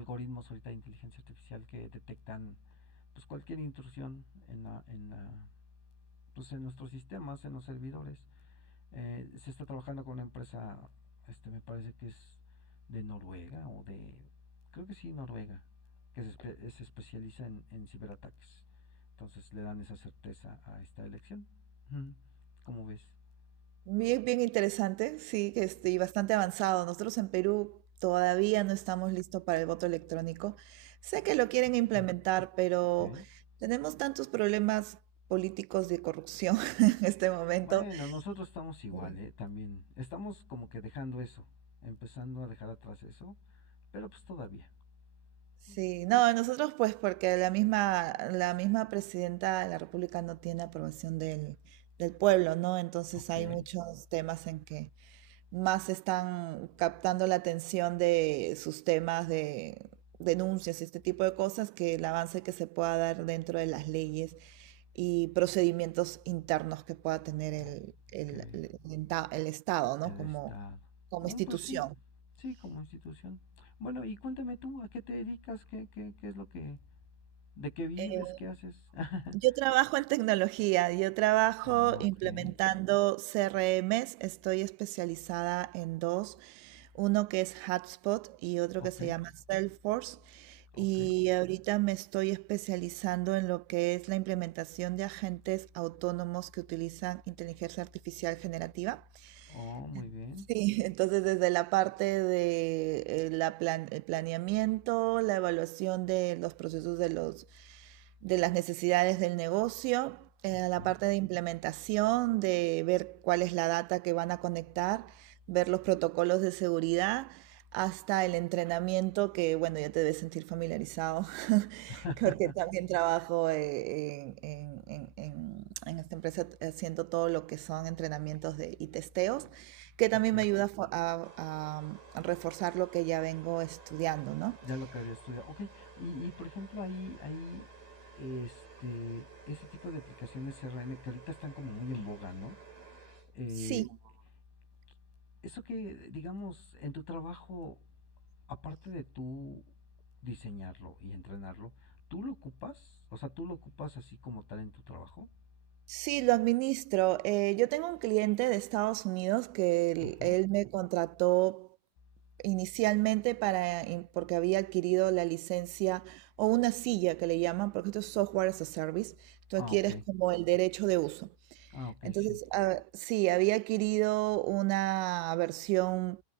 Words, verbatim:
algoritmos ahorita de inteligencia artificial que detectan pues cualquier intrusión en la, en la, pues en nuestros sistemas, en los servidores. Eh, se está trabajando con una empresa, este me parece que es de Noruega o de, creo que sí, Noruega, que se, espe se especializa en, en ciberataques. Entonces le dan esa certeza a esta elección. ¿Cómo ves? Bien, bien interesante, sí, que este, y bastante avanzado. Nosotros en Perú todavía no estamos listos para el voto electrónico. Sé que lo quieren implementar, pero Ok. tenemos tantos problemas políticos de corrupción en este momento. Bueno, nosotros estamos igual, ¿eh? También estamos como que dejando eso, empezando a dejar atrás eso, pero pues todavía. Sí, no, nosotros pues porque la misma, la misma presidenta de la República no tiene aprobación del, del pueblo, ¿no? Entonces Ok. hay muchos temas en que más están captando la atención de sus temas de denuncias y este tipo de cosas que el avance que se pueda dar dentro de las leyes y procedimientos internos que pueda tener el, el, Ok. el enta- el Estado, ¿no? El Como, Estado. como No, pues sí, institución. sí, como institución. Bueno, y cuéntame tú, ¿a qué te dedicas? ¿Qué, qué, qué es lo que, de qué vives? ¿Qué haces? Yo trabajo en tecnología, yo trabajo Ah, ok. implementando C R Ms, estoy especializada en dos, uno que es HubSpot y otro que Ok, se llama Salesforce, ok, y ahorita me estoy especializando en lo que es la implementación de agentes autónomos que utilizan inteligencia artificial generativa. oh, muy bien. Sí, entonces desde la parte de eh, la plan- el planeamiento, la evaluación de los procesos de los de las necesidades del negocio, eh, la parte de implementación, de ver cuál es la data que van a conectar, ver los protocolos de seguridad, hasta el entrenamiento, que bueno, ya te debes sentir familiarizado, porque también trabajo eh, en, en- en- en esta empresa haciendo todo lo que son entrenamientos de, y testeos, que Ok, también me ayuda a, fo- a- a- a reforzar lo que ya vengo estudiando, ¿no? ya lo que había estudiado. Ok, y, y por ejemplo ahí, ahí, este, ese tipo de aplicaciones C R M que ahorita están como muy en boga, ¿no? Sí. Eh, eso que, digamos, en tu trabajo, aparte de tú diseñarlo y entrenarlo, ¿tú lo ocupas? O sea, ¿tú lo ocupas así como tal en tu trabajo? Sí, lo administro. Eh, yo tengo un cliente de Estados Unidos que él, Ok, él me contrató inicialmente para, in- porque había adquirido la licencia o una silla que le llaman, porque esto es software as a service. Tú ah, ok, adquieres como el derecho de uso. ah, ok, sí, Entonces, ah, sí, había adquirido una versión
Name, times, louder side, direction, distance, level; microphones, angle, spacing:
voice 1, 0.0-2.6 3.2-5.5 6.4-8.2 8.9-10.9 11.2-12.3 12.9-14.3 14.7-15.6 16.2-18.6 19.2-21.5 21.9-22.2 22.7-23.1 31.9-32.1 33.0-33.3 37.6-41.4 41.8-43.4 43.9-44.7 45.7-45.8 53.2-53.7 67.5-67.8 68.3-68.6 70.1-70.8 71.2-71.9 72.4-76.8 77.6-79.6 81.7-82.5 88.8-89.2 90.7-91.2 99.5-100.5 110.5-111.0 121.9-122.6 129.4-129.5 130.1-130.5 134.6-137.7 138.2-142.6 143.4-143.9 145.4-147.8 148.5-149.6 150.2-155.3 160.0-160.4 169.6-170.0 171.7-172.4, left 2 dB, 90° left, 10.5 m, -42 dB
voice 2, 23.9-33.2 33.6-35.0 35.3-37.9 39.0-39.1 45.8-51.6 52.0-54.9 55.5-59.9 60.2-64.7 65.0-70.5 71.1-71.9 78.0-78.4 79.4-99.5 100.5-108.0 108.2-134.6 143.6-143.9 155.9-161.7 162.4-169.2 169.5-171.3 172.1-176.2, right 21 dB, 85° right, 2.9 m, -31 dB
sound 1, 131.2-143.6, right 6 dB, 50° right, 8.1 m, -54 dB
omnidirectional pair, 5.2 m